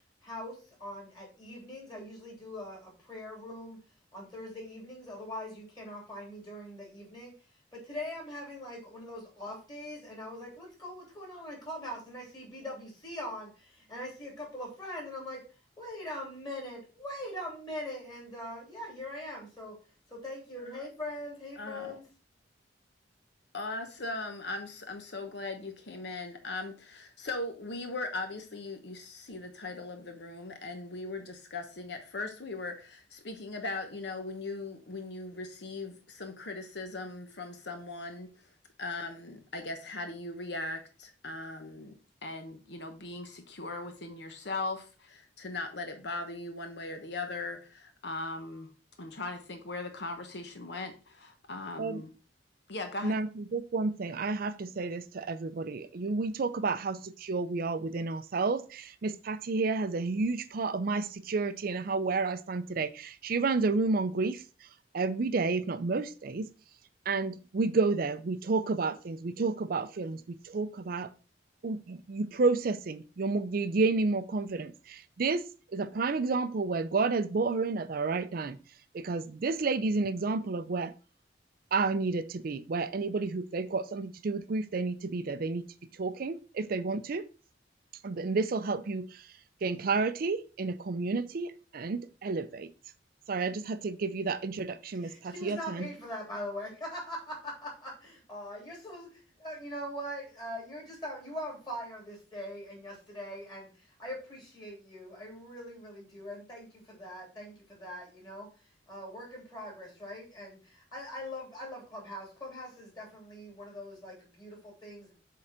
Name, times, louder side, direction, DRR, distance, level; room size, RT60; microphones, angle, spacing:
voice 1, 0.2-3.8 4.1-7.3 7.7-15.4 15.8-19.8 20.1-22.0 95.0-108.5 108.9-115.1, left 1 dB, 25° left, -1 dB, 3.2 m, -42 dB
voice 2, 21.6-22.0 23.5-38.3 38.8-41.9 42.2-48.7 49.0-52.1 52.7-53.2, left 2 dB, 65° left, 6 dB, 1.0 m, -39 dB
voice 3, 53.0-66.5 67.1-71.1 71.6-78.6 78.9-80.9 81.7-85.6 85.9-87.3 88.0-92.7 93.3-95.9, right 3 dB, 50° right, 12 dB, 0.5 m, -31 dB
7.6 x 3.8 x 4.3 m, 0.35 s
head